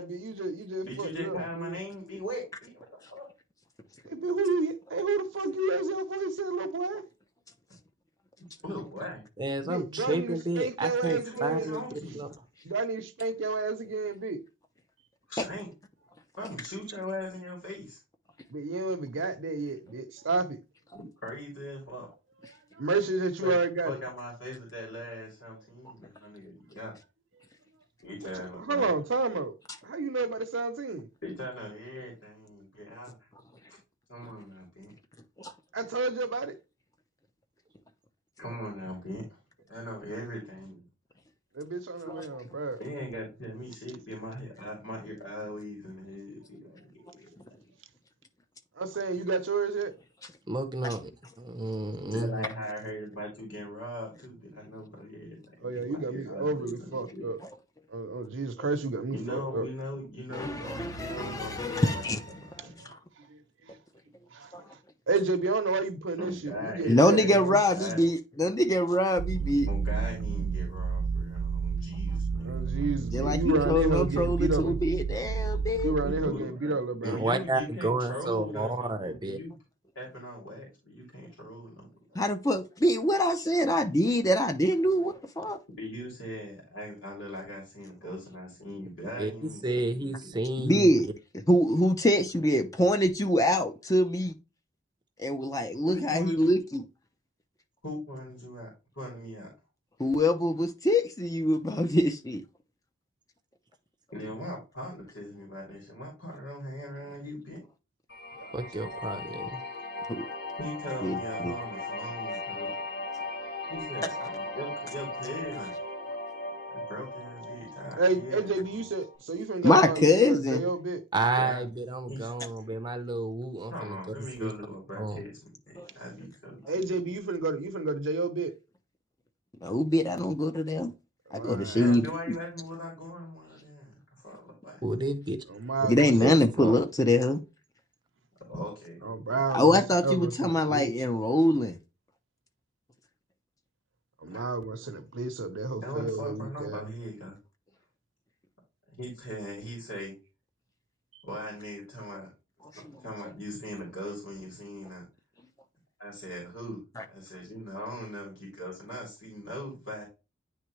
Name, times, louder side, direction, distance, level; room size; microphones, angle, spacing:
voice 1, 0.0-1.7 4.1-7.0 9.6-11.7 12.6-14.4 18.5-20.6 22.4-24.0 28.6-29.5 29.8-31.1 35.7-36.5 41.5-42.8 48.8-49.9 55.6-57.4 57.9-59.7 62.8-62.9 63.3-63.4 64.3-64.5 65.1-67.6 72.4-74.8 75.8-77.2 108.4-108.8 118.0-121.0 126.7-128.5 131.3-131.9 135.5-136.1 139.0-140.9 144.2-146.9, right 3 dB, 85° right, 0.8 m, -30 dB
voice 2, 0.8-3.3 8.6-9.2 11.1-12.2 15.3-15.7 16.4-18.0 20.9-22.1 23.4-23.6 23.8-26.9 28.0-28.9 31.2-33.1 33.7-33.8 34.1-34.9 38.4-39.2 39.7-40.8 42.8-47.3 52.1-57.3 59.1-62.8 66.2-68.0 69.7-73.4 76.0-79.5 79.9-81.9 85.8-90.3 95.8-96.6 97.8-99.5 104.1-107.6 110.6-112.7 113.7-115.7 116.7-118.8 121.3-121.7 122.1-122.3 123.7-126.8 131.7-134.8 138.5-139.4 144.3-144.5 145.8-147.3 148.9-150.1 151.2-152.3 152.7-155.0 156.0-160.0, equal, 85° left, 2.8 m, -40 dB
voice 3, 9.4-11.8 12.1-12.3 50.5-51.1 51.4-52.5 77.0-79.4 89.2-90.9 108.5-109.6 121.1-124.5 124.9-125.2 134.8-135.4 136.2-136.3 136.6-136.7, right 2 dB, 20° right, 0.6 m, -31 dB
voice 4, 60.3-62.2 64.5-64.6 66.9-69.7 73.1-75.9 82.1-85.6 90.6-91.1 91.5-94.4 95.2-96.8 100.0-102.4 110.1-110.2 111.0-111.5 119.6-120.7 125.8-125.9 129.6-130.9 131.3-132.1 135.9-137.4 139.5-141.8 157.0-157.1, left 1 dB, 20° left, 0.6 m, -25 dB
sound 1, 69.2-76.3, right 5 dB, 60° right, 0.3 m, -31 dB
sound 2, 108.1-119.2, left 2 dB, 55° left, 1.7 m, -38 dB
9.3 x 3.4 x 3.1 m
head